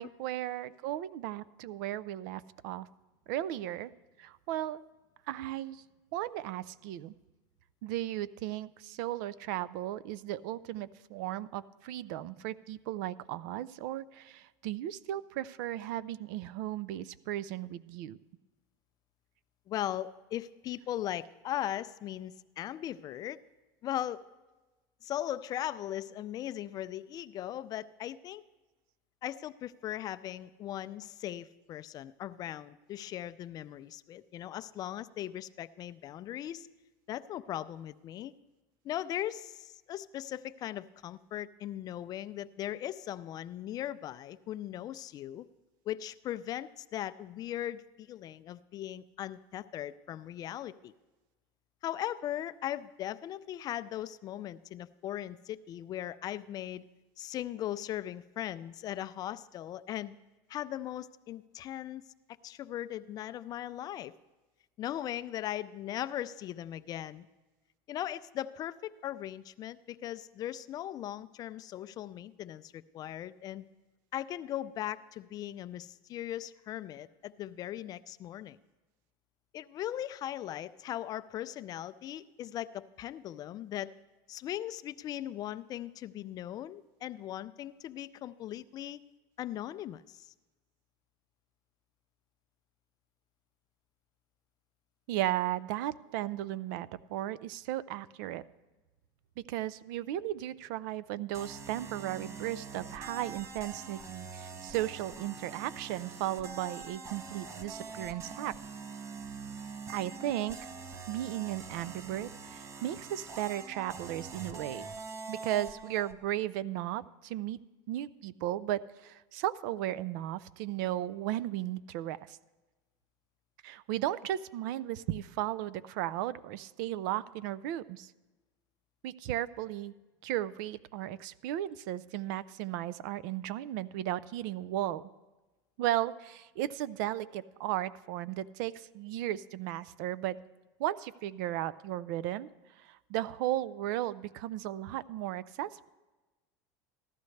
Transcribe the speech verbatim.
If we're going back to where we left off earlier, well, I want to ask you, do you think solo travel is the ultimate form of freedom for people like us, or do you still prefer having a home based person with you? Well, if people like us means ambivert, well, solo travel is amazing for the ego, but I think I still prefer having one safe person around to share the memories with. You know, as long as they respect my boundaries, that's no problem with me. No, there's a specific kind of comfort in knowing that there is someone nearby who knows you, which prevents that weird feeling of being untethered from reality. However, I've definitely had those moments in a foreign city where I've made single serving friends at a hostel and had the most intense, extroverted night of my life, knowing that I'd never see them again. You know, it's the perfect arrangement because there's no long term social maintenance required, and I can go back to being a mysterious hermit at the very next morning. It really highlights how our personality is like a pendulum that swings between wanting to be known and wanting to be completely anonymous. Yeah, that pendulum metaphor is so accurate because we really do thrive on those temporary bursts of high intensity social interaction followed by a complete disappearance act. I think being an ambivert makes us better travelers in a way because we are brave enough to meet new people but self aware enough to know when we need to rest. We don't just mindlessly follow the crowd or stay locked in our rooms. We carefully curate our experiences to maximize our enjoyment without hitting a wall. Well, it's a delicate art form that takes years to master, but once you figure out your rhythm, the whole world becomes a lot more accessible.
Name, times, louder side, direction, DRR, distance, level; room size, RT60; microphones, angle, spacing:
voice 1, 0.0-2.9 3.3-3.9 4.2-4.8 5.3-5.8 6.1-7.1 7.8-18.2 95.1-98.4 99.4-108.5 109.9-110.7 111.1-114.9 115.3-117.6 117.9-122.4 123.6-128.1 129.0-129.9 130.2-135.0 135.8-140.4 140.8-142.5 142.8-145.9, right 13 dB, 70° right, 18 dB, 0.4 m, -35 dB
voice 2, 19.7-23.4 23.8-24.2 25.0-28.4 29.2-36.7 37.1-38.3 38.8-45.5 45.9-50.9 51.8-56.8 57.2-60.2 60.5-62.0 62.4-64.1 64.8-67.3 67.9-73.7 74.1-78.6 79.5-83.9 84.3-89.0 89.4-90.3, left 12 dB, 40° left, 14 dB, 0.4 m, -39 dB
sound 1, 101.3-116.2, right 4 dB, 25° right, 0.7 m, -44 dB
15.0 x 11.5 x 3.2 m, 1.1 s
supercardioid pair, 120°, 11 cm